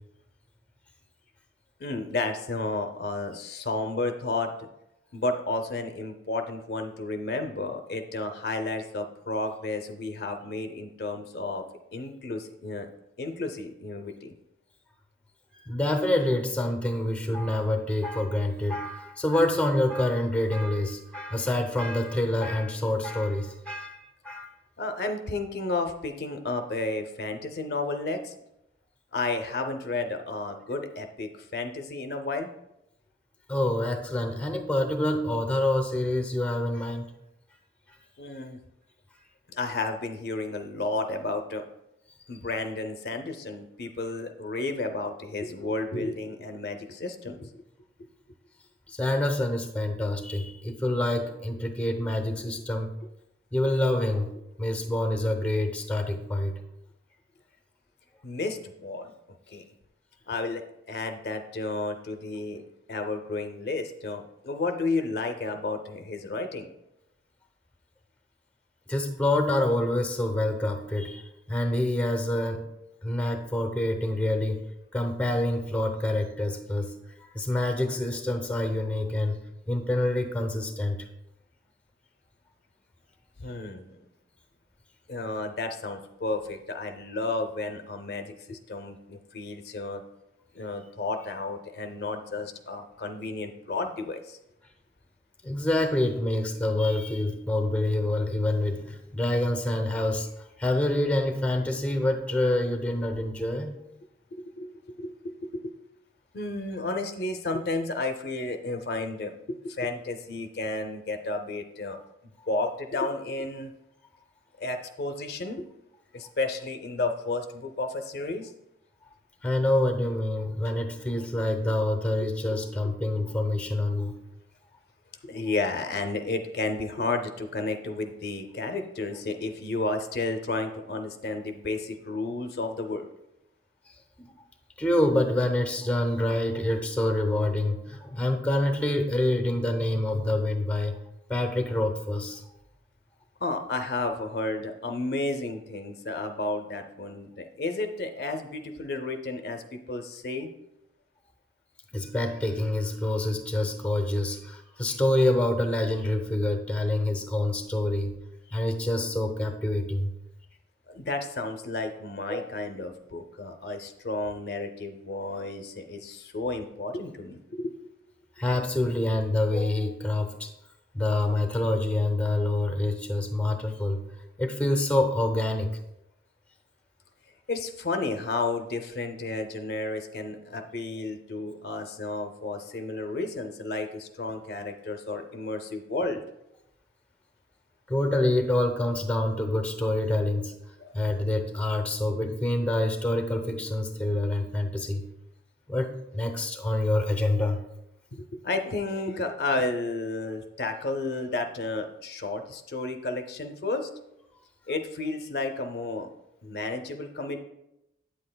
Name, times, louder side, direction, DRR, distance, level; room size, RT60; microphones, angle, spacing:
voice 1, 1.8-4.7 5.1-11.6 11.9-12.9 13.2-14.3 24.8-28.3 29.1-32.5 38.2-38.6 39.5-41.6 42.3-47.6 58.2-59.1 59.5-59.7 60.3-62.6 62.9-66.7 83.4-84.0 85.1-90.0 90.5-94.4 104.3-104.7 105.0-105.7 106.3-112.0 112.5-113.7 114.6-115.7 116.1-118.5 125.2-133.0 143.4-149.6 149.9-150.5 160.9-167.8 177.5-186.2 190.8-190.9 198.2-203.9 204.7-206.1 206.4-207.4, left 2 dB, 60° left, 7 dB, 0.5 m, -32 dB
voice 2, 15.6-24.5 33.5-37.1 48.9-52.9 53.5-54.3 54.6-56.6 68.9-72.6 73.0-74.6 74.9-76.9 77.2-79.4 79.7-81.1 95.4-103.7 119.4-124.2 133.9-134.3 134.8-141.0 141.3-142.4 151.9-158.1 158.5-160.1 162.3-162.5 168.4-170.5 170.9-174.0 174.4-175.7 187.9-190.5 190.9-195.0 195.7-197.6, left 1 dB, 5° left, 5 dB, 0.6 m, -27 dB
8.6 x 7.6 x 2.2 m, 0.85 s
head